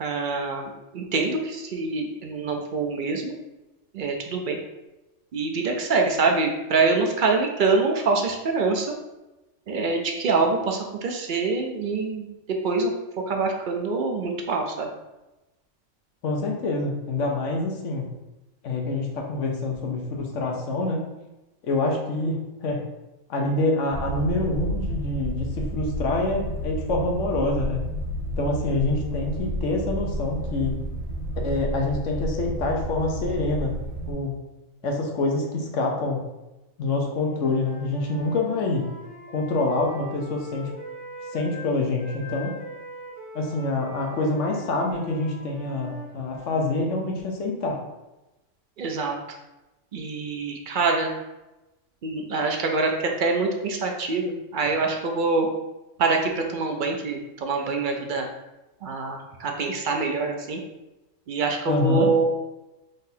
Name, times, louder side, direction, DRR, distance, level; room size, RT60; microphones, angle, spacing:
voice 1, 0.0-3.3 3.9-4.6 5.3-8.9 9.7-12.9 13.3-14.9 48.8-49.4 49.9-51.1 52.0-55.5 56.0-58.3 58.8-60.6 61.3-62.2, right 4 dB, 65° right, 2 dB, 0.5 m, -25 dB
voice 2, 16.2-18.1 18.6-21.0 21.6-22.8 23.3-27.9 28.4-30.8 31.4-33.7 34.1-34.4 34.8-36.2 36.8-38.9 39.3-40.7 41.3-42.6 43.3-47.8 61.7-62.1, left 2 dB, 70° left, 1 dB, 1.1 m, -26 dB
sound 1, 23.9-34.1, right 1 dB, 85° right, 1.1 m, -31 dB
Wind instrument woodwind instrument, 37.3-41.7 42.0-46.8, equal, 50° left, 1.4 m, -41 dB
3.9 x 3.8 x 2.7 m, 1.0 s
omnidirectional pair, 1.4 m